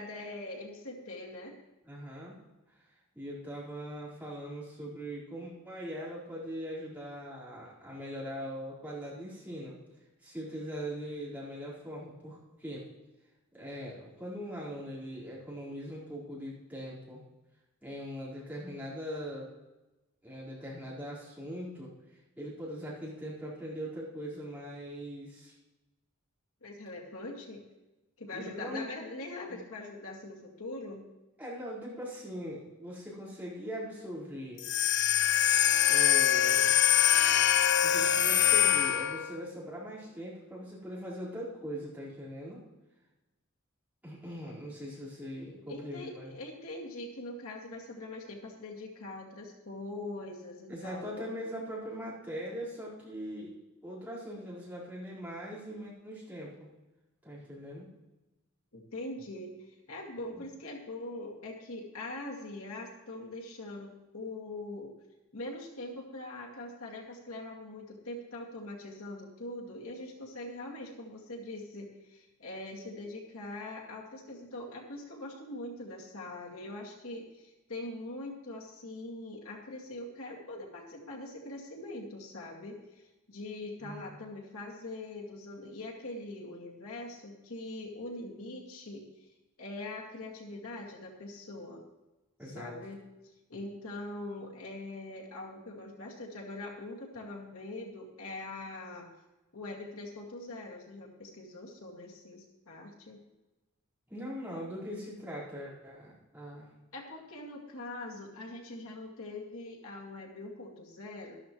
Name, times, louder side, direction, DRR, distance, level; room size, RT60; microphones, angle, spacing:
voice 1, 0.0-1.6 26.6-27.7 28.2-31.0 45.7-51.3 58.7-64.9 65.3-89.0 89.6-91.8 92.4-93.0 93.5-99.1 99.5-103.2 106.9-111.4, left 2 dB, 85° left, -1 dB, 2.2 m, -42 dB
voice 2, 1.8-2.4 3.1-9.7 10.2-12.9 13.5-17.2 17.8-19.5 20.2-21.9 22.4-25.5 28.3-28.9 29.5-29.6 31.4-34.7 35.9-36.8 37.8-42.6 44.0-46.3 50.7-53.5 53.8-56.5 57.2-57.9 60.3-60.4 83.8-84.1 92.4-92.8 104.1-106.7, equal, 10° right, -8 dB, 4.5 m, -41 dB
sound 1, 34.6-39.4, left 10 dB, 55° left, 0.6 m, -24 dB
13.0 x 12.5 x 3.2 m, 1.1 s
head